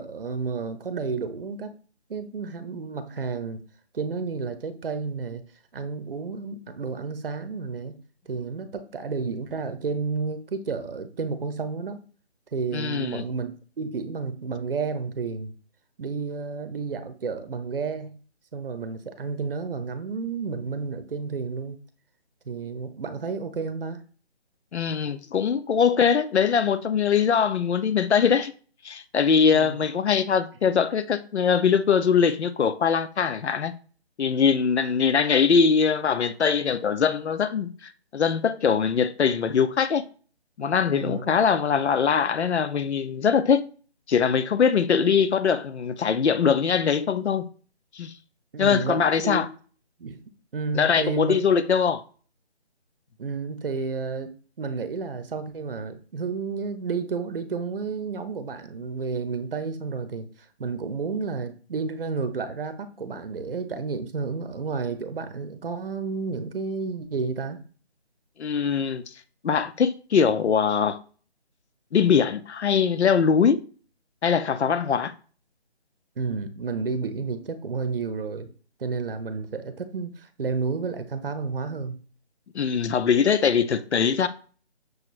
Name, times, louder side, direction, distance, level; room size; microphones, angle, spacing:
voice 1, 0.0-1.7 2.1-3.6 3.9-5.4 5.7-8.0 8.3-12.0 12.5-15.5 16.0-18.2 18.5-21.8 22.5-24.0 29.5-29.8 40.9-41.4 48.5-49.5 50.0-50.2 50.5-51.4 53.2-67.6 76.2-78.5 78.8-82.0, right 4 dB, 55° right, 0.7 m, -31 dB
voice 2, 12.7-13.2 24.7-28.5 28.8-33.7 34.2-40.0 40.6-43.6 44.1-47.5 47.9-48.1 48.6-49.5 50.7-52.0 68.4-69.0 69.4-71.0 71.9-73.6 74.2-75.1 82.5-84.3, left 6 dB, 85° left, 0.6 m, -22 dB
6.3 x 2.6 x 3.0 m
figure-of-eight pair, 170°, 33 cm